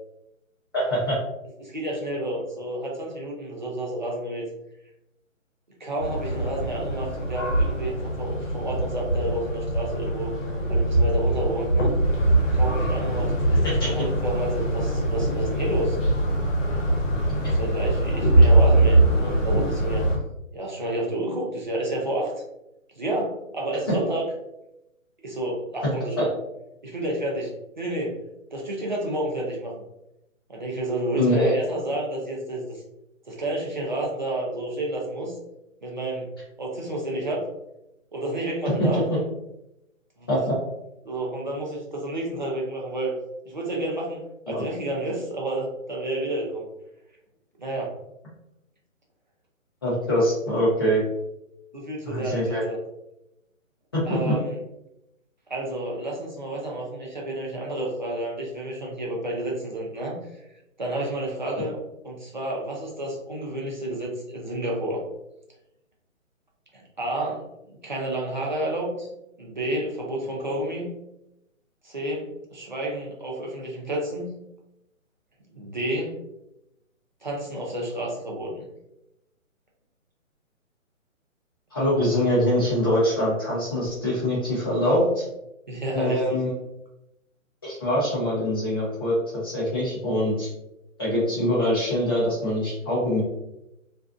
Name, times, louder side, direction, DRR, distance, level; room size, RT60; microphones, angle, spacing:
voice 1, 0.7-1.2 26.2-26.3 31.2-31.5 38.9-39.0 40.3-40.6 44.5-44.6 49.8-51.0 52.1-52.6 53.9-54.3 81.7-85.2 85.9-86.5 87.6-89.1 89.4-90.5 91.0-93.2, equal, 20° left, -8 dB, 0.6 m, -23 dB
voice 2, 1.6-4.5 5.8-10.3 10.7-11.9 12.5-16.0 17.2-20.1 20.5-22.3 23.0-24.2 25.2-26.3 26.8-28.2 28.5-29.7 30.5-32.8 33.2-35.3 35.8-36.3 36.6-37.4 38.1-39.0 40.2-40.5 41.0-43.1 43.5-46.7 47.6-47.9 51.7-52.8 54.0-54.5 55.5-60.2 60.8-61.8 62.0-65.0 66.7-69.1 69.4-70.9 71.8-74.3 75.5-76.1 77.2-78.7 85.7-86.4, right 1 dB, 35° right, -2 dB, 0.4 m, -30 dB
sound 1, 6.0-20.2, right 1 dB, 60° left, 1.0 m, -22 dB
2.5 x 2.3 x 2.2 m, 0.87 s
hypercardioid pair, 155°, 41 cm